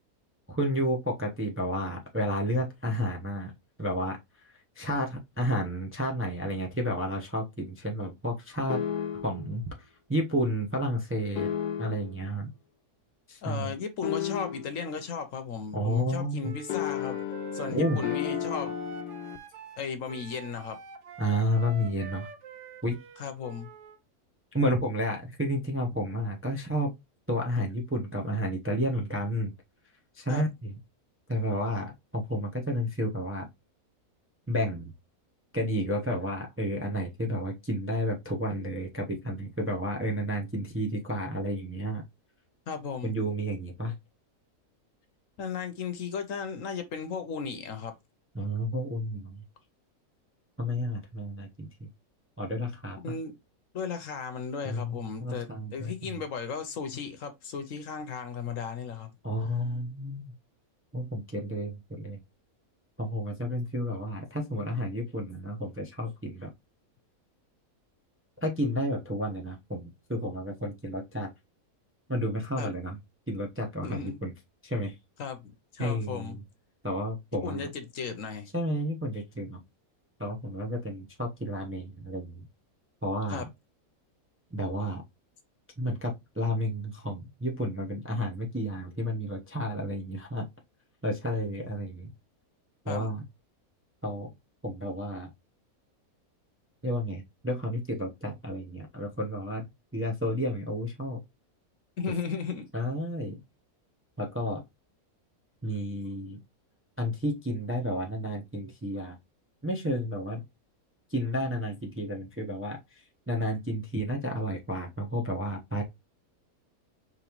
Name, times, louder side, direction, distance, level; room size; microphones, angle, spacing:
voice 1, 0.5-3.5 3.8-4.2 4.8-8.8 9.1-11.5 11.8-12.5 13.3-13.7 15.7-16.5 17.7-18.0 21.2-22.3 22.8-23.0 24.5-26.9 27.3-29.5 30.1-30.7 31.3-33.4 34.5-34.9 35.5-42.0 43.0-43.9 48.3-49.4 50.6-51.9 52.4-53.0 54.6-56.1 59.2-60.3 60.9-62.2 63.0-66.5 68.4-71.3 72.1-73.0 73.3-74.3 74.6-75.0 75.8-76.4 76.8-77.7 78.5-79.6 80.2-82.5 83.0-83.4 84.5-85.0 85.8-90.4 91.0-92.1 92.8-93.2 94.0-94.3 94.6-95.3 96.8-101.2 102.7-103.4 104.2-104.6 105.6-106.4 107.0-109.1 109.6-110.4 111.1-115.8, equal, 15° right, 0.6 m, -31 dB
sound 1, 8.7-9.5 11.4-12.2 14.0-14.9 16.7-19.4, left 10 dB, 90° left, 1.1 m, -33 dB
voice 2, 13.4-17.2 17.5-18.7 19.8-20.8 23.2-23.7 30.3-30.5 42.7-43.2 45.4-47.9 53.0-53.3 53.7-59.1 72.6-72.7 73.8-74.2 75.2-76.4 77.4-78.5 83.3-83.5 92.9-93.1 102.0-102.7, left 6 dB, 65° left, 1.1 m, -35 dB
Wind instrument woodwind instrument, 16.4-24.0, right 7 dB, 65° right, 0.8 m, -45 dB
5.1 x 3.3 x 2.9 m
omnidirectional pair, 1.6 m